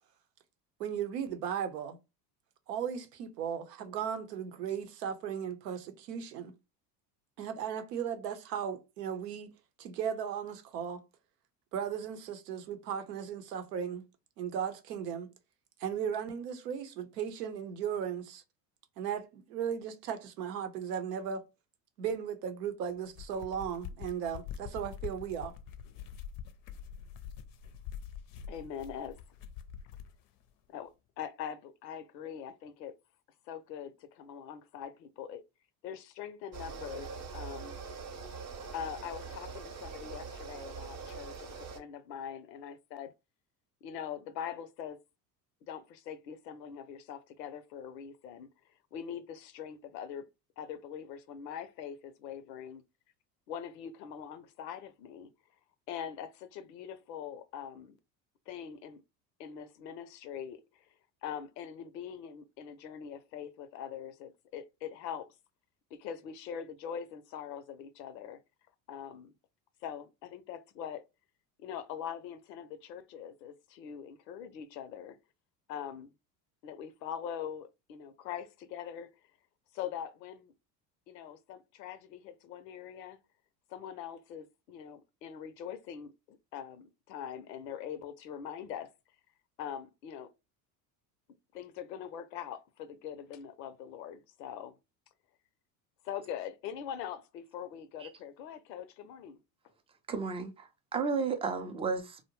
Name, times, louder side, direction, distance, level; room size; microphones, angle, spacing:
voice 1, 0.8-2.0 2.7-6.5 7.4-9.5 9.8-11.0 11.7-14.1 14.4-15.3 15.8-18.4 19.0-21.4 22.0-25.5, right 8 dB, 85° right, 0.7 m, -36 dB
sound 1, 23.0-30.2, left 8 dB, 45° left, 0.5 m, -45 dB
voice 2, 28.5-29.2 30.7-32.9 33.5-35.4 35.8-37.8 38.7-43.1 43.8-45.0 45.7-48.5 48.9-50.3 50.6-52.8 53.5-55.3 55.9-57.9 58.5-59.0 59.4-60.6 61.2-65.3 65.9-68.4 68.9-69.3 69.8-71.0 71.6-75.2 75.7-76.1 76.6-79.1 79.7-80.5 81.1-83.2 83.7-88.9 89.6-90.3 91.5-94.8 96.0-99.4, left 8 dB, 90° left, 0.6 m, -43 dB
sound 2, 36.5-41.8, right 5 dB, 35° right, 0.8 m, -43 dB
voice 3, 100.1-102.2, right 5 dB, 15° right, 0.3 m, -33 dB
2.6 x 2.1 x 2.9 m
hypercardioid pair, 85°, 48 cm